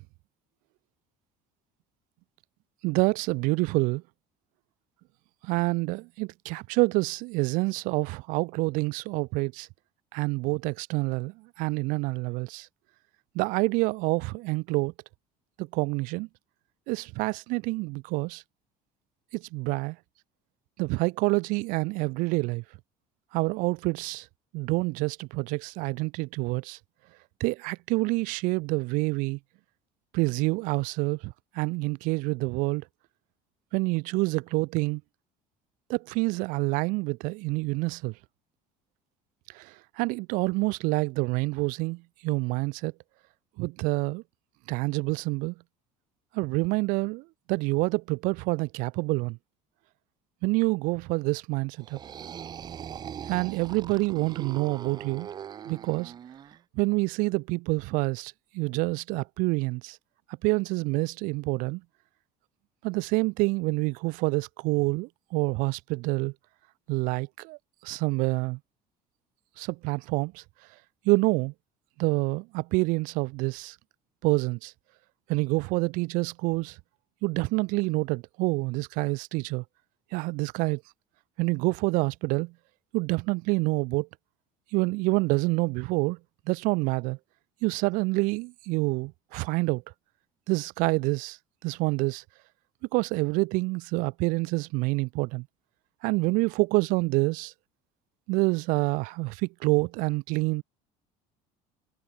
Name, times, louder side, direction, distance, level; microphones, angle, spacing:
voice 1, 2.8-4.0 5.4-9.7 10.1-12.7 13.3-14.9 15.6-16.3 16.9-18.4 19.3-20.0 20.8-22.6 23.3-24.3 24.5-26.8 27.4-29.4 30.1-32.8 33.7-35.0 35.9-38.1 39.5-42.9 43.6-44.2 44.7-45.5 46.3-49.4 50.4-52.0 53.3-55.3 55.7-56.1 56.8-60.0 60.4-61.8 62.8-66.3 66.9-67.6 67.8-68.6 69.6-70.4 71.1-71.5 72.0-73.8 74.2-74.7 75.3-76.8 77.2-79.6 80.1-80.8 81.4-82.5 82.9-84.1 84.7-86.2 86.5-87.2 87.6-89.8 90.5-91.4 91.6-92.2 92.9-95.5 96.0-97.5 98.3-100.6, right 25 dB, 60° right, 0.5 m, -27 dB
sound 1, 51.8-56.6, right 9 dB, 25° right, 1.8 m, -41 dB
cardioid pair, 180°, 16 cm